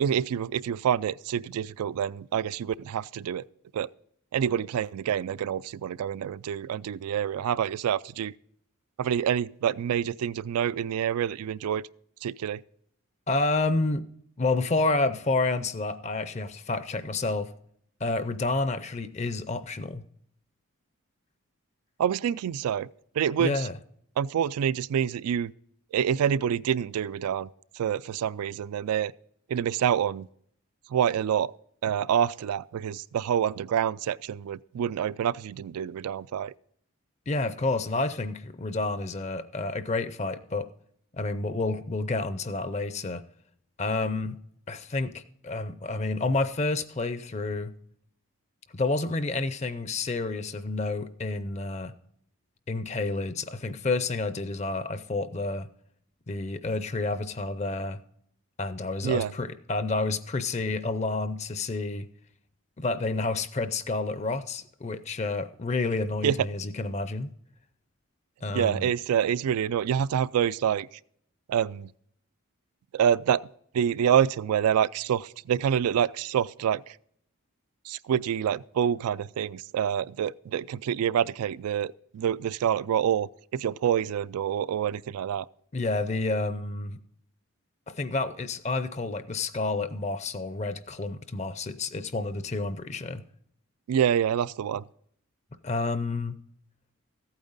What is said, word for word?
if you if you find it super difficult, then I guess you wouldn't have to do it. But anybody playing the game, they're going to obviously want to go in there and do and do the area. How about yourself? Did you have any any like major things of note in the area that you enjoyed particularly? Um, well, before I, before I answer that, I actually have to fact check myself. Uh, Radahn actually is optional. I was thinking so, but it would Yeah. unfortunately just means that you, if anybody didn't do Radahn for for some reason, then they're going to miss out on quite a lot uh, after that because the whole underground section would wouldn't open up if you didn't do the Radahn fight. Yeah, of course, and I think Radahn is a a a great fight, but I mean we'll we'll we'll get onto that later. Um, I think um, I mean on my first playthrough, there wasn't really anything serious of note in uh, in Caelid. I think first thing I did is I, I fought the the Erdtree Avatar there, and I was I was Yeah, pretty and I was pretty alarmed to see that they now spread Scarlet Rot, which uh, really annoyed yeah, me, as you can imagine. yeah. Um, It's uh, it's really annoying. You have to have those like um uh, that the the item where they're like soft. They kind of look like soft like squidgy like ball kind of things uh, that that completely eradicate the, the the scarlet rot or if you're poisoned or or anything like that. yeah, the um, I think that it's either called like the Scarlet Moss or Red Clumped Moss. It's it's one of the two, I'm pretty sure. Yeah, yeah, that's the one. Um,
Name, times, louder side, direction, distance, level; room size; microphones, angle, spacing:
voice 1, 0.0-3.4 3.7-3.9 4.3-8.3 9.0-11.8 12.2-12.6 22.0-22.9 23.2-23.7 24.2-25.5 25.9-27.5 27.8-29.1 29.5-30.3 30.9-31.5 31.8-36.5 59.0-59.3 66.2-66.5 68.5-70.9 71.5-71.9 72.9-73.5 73.7-76.9 77.9-85.5 93.9-94.8, right 9 dB, 85° right, 0.3 m, -27 dB
voice 2, 13.3-14.0 14.4-17.5 18.0-20.0 23.4-23.8 37.3-40.7 41.1-43.2 43.8-44.4 44.7-47.7 48.7-51.9 52.7-55.7 56.3-58.0 58.6-62.1 62.8-67.3 68.4-68.9 85.7-87.0 87.9-93.2 95.6-96.4, left 3 dB, 30° left, 0.4 m, -29 dB
15.0 x 8.8 x 3.9 m
head